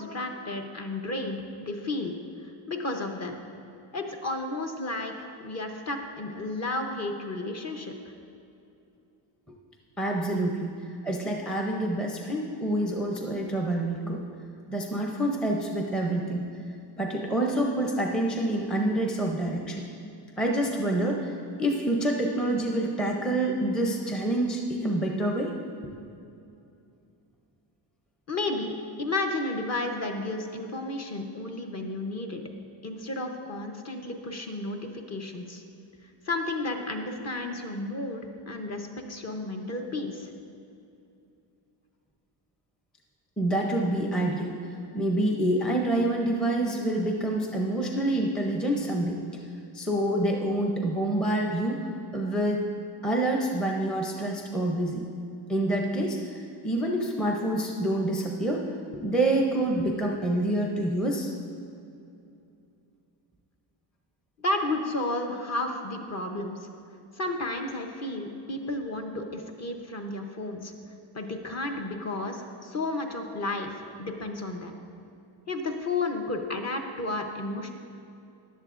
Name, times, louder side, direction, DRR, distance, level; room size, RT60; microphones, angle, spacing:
voice 1, 0.0-2.2 2.4-3.3 3.9-8.1 28.3-32.4 32.8-35.6 36.3-40.3 64.4-66.7 67.2-70.7 71.1-74.7 75.5-77.8, left 2 dB, 35° left, 3 dB, 0.8 m, -32 dB
voice 2, 10.0-10.7 11.0-14.2 14.7-16.5 17.0-19.8 20.4-21.3 21.6-25.5 43.4-44.6 44.9-49.2 49.7-51.8 52.1-52.6 53.0-55.1 55.5-58.7 59.0-61.3, right 1 dB, ahead, 0 dB, 0.5 m, -27 dB
14.5 x 11.0 x 2.5 m, 2.6 s
cardioid pair, 165°, 48 cm